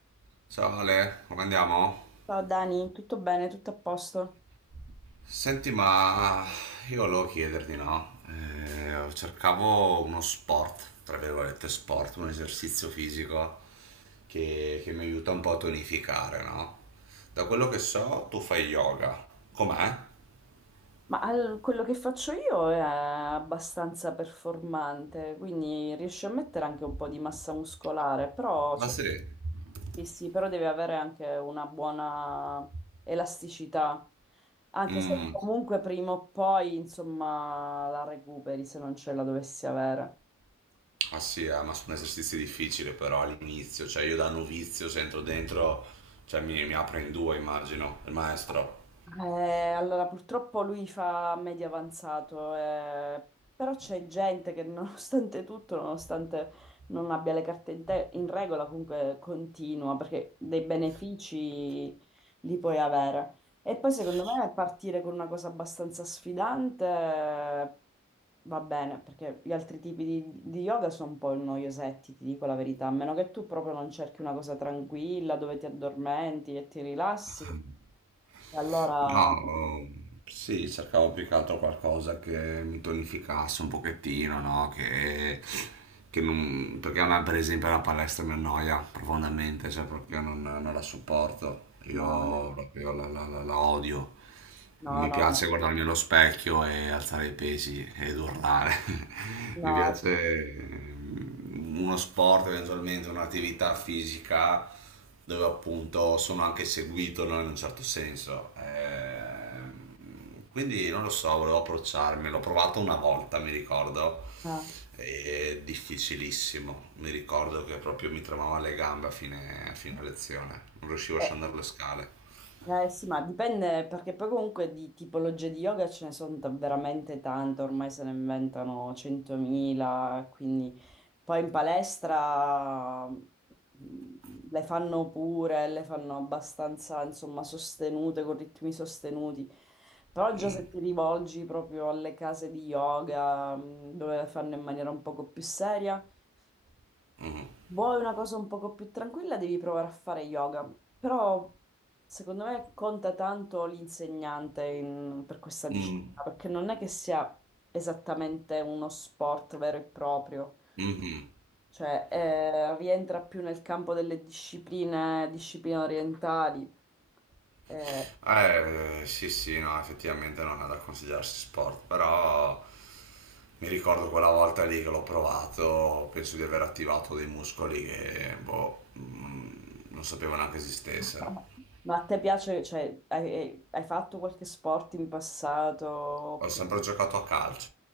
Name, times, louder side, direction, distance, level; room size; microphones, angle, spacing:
voice 1, 0.5-2.1 5.3-14.0 14.3-16.8 17.1-19.3 19.5-20.1 28.8-29.2 29.6-29.9 34.9-35.3 41.0-48.8 77.5-77.7 78.3-78.8 79.1-105.0 105.3-122.7 140.4-140.5 147.2-147.5 155.7-156.1 160.8-161.3 167.8-181.4 186.4-187.7, right 5 dB, 65° right, 0.6 m, -30 dB
voice 2, 2.3-4.3 21.1-28.9 30.0-32.7 33.1-34.1 34.7-40.1 49.1-53.3 53.6-62.0 62.4-63.3 63.7-67.8 68.5-77.5 78.5-79.3 91.9-92.5 94.8-95.4 99.6-100.0 114.4-114.7 119.9-120.0 121.2-121.3 122.7-131.0 131.3-133.2 133.8-139.5 139.8-146.0 147.7-150.8 151.0-151.5 152.1-155.9 156.2-157.3 157.7-160.5 161.7-166.7 167.7-168.1 181.0-181.4 181.8-186.4, equal, ahead, 0.4 m, -32 dB
4.2 x 2.2 x 3.3 m
head